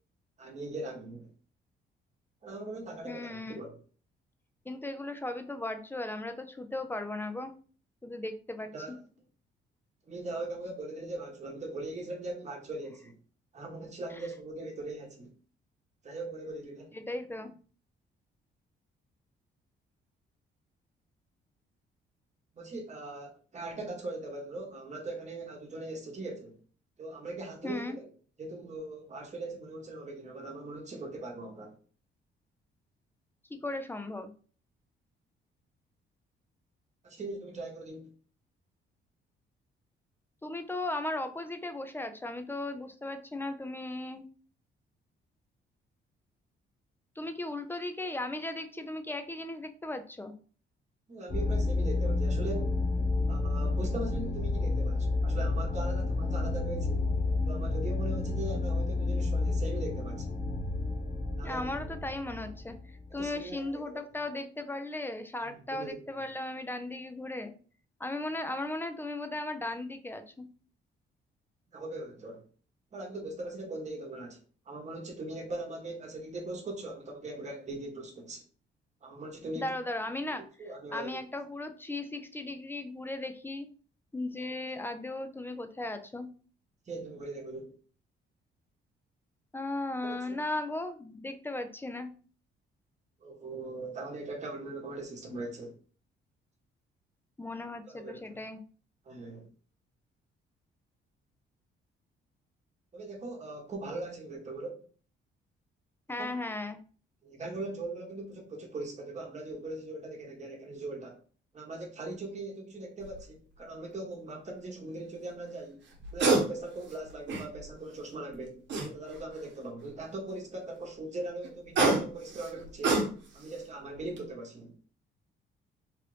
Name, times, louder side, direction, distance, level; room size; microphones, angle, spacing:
voice 1, 0.4-1.3 2.4-3.7 8.7-9.0 10.1-13.1 13.5-15.3 16.0-17.0 22.5-26.6 27.0-28.1 28.4-31.7 37.0-38.1 51.1-52.7 53.3-57.1 57.4-60.3 61.4-61.7 63.2-63.8 65.4-66.0 71.7-72.4 72.9-74.4 74.7-78.4 79.0-79.7 80.6-81.2 86.9-87.7 90.0-90.3 93.2-95.7 97.9-98.4 99.1-99.5 102.9-104.8 106.2-106.3 107.2-111.2 111.5-115.8 116.1-123.0 123.3-124.7, right 2 dB, 35° right, 1.1 m, -40 dB
voice 2, 3.0-3.6 4.7-7.5 8.0-8.7 16.9-17.5 27.6-28.0 33.5-34.3 40.4-44.3 47.2-50.3 61.4-67.5 68.0-70.5 79.5-80.4 80.9-83.7 84.1-86.3 89.5-92.1 97.4-98.6 106.1-106.8, left 2 dB, 10° left, 0.4 m, -36 dB
sound 1, 51.3-63.2, left 3 dB, 30° left, 1.0 m, -30 dB
Fight Reaction Kick Sequence, 113.0-113.2 115.9-116.4 116.9-117.7 118.7-119.4 121.4-123.5 123.9-124.2, right 3 dB, 65° right, 0.9 m, -28 dB
3.1 x 2.4 x 3.2 m
cardioid pair, 90°, 20 cm